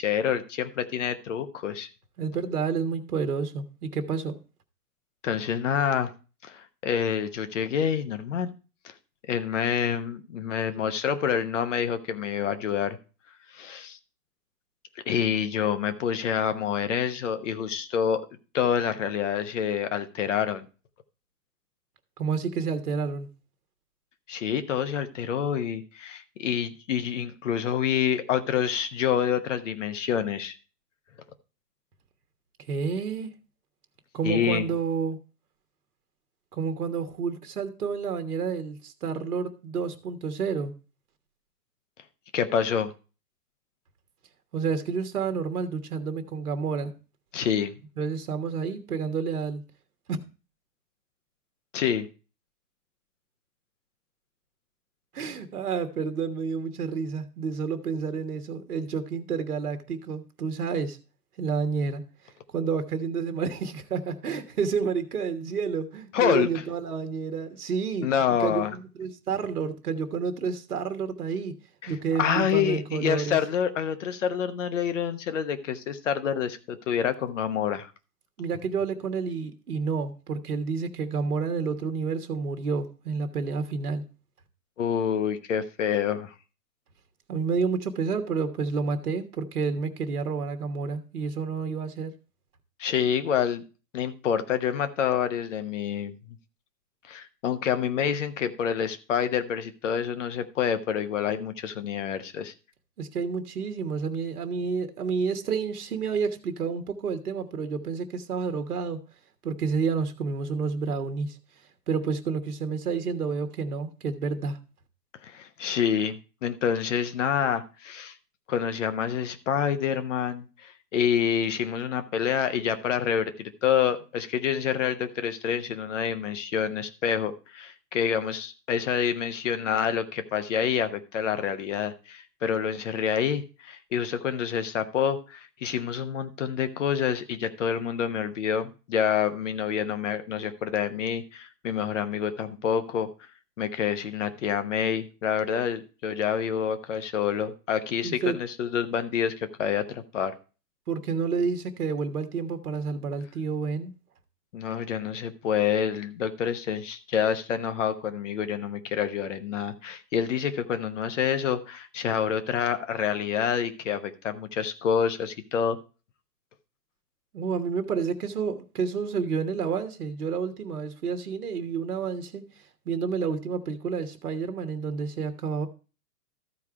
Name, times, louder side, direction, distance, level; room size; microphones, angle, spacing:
voice 1, 0.0-1.9 5.2-6.1 6.4-8.5 9.3-13.0 13.5-14.0 15.1-18.2 18.5-20.7 24.3-30.5 34.2-34.7 42.3-42.9 47.3-47.7 51.7-52.1 66.1-66.5 68.0-68.7 71.8-77.9 84.8-86.3 92.8-93.6 93.9-96.2 97.1-102.5 115.2-118.1 118.5-143.1 143.6-150.3 154.5-165.8, left 8 dB, 50° left, 1.1 m, -27 dB
voice 2, 2.2-4.4 22.2-23.3 32.7-33.3 34.1-35.2 36.5-40.7 44.5-46.9 48.0-49.6 50.1-50.2 55.1-61.0 61.4-62.0 62.5-68.1 68.4-71.5 71.9-73.4 78.4-84.0 87.3-92.1 103.0-109.0 109.4-111.4 111.9-114.6 148.0-148.4 150.9-153.9 167.3-172.4 172.8-175.7, right 5 dB, 65° right, 1.4 m, -29 dB
13.5 x 4.8 x 4.5 m
figure-of-eight pair, 115°, 48 cm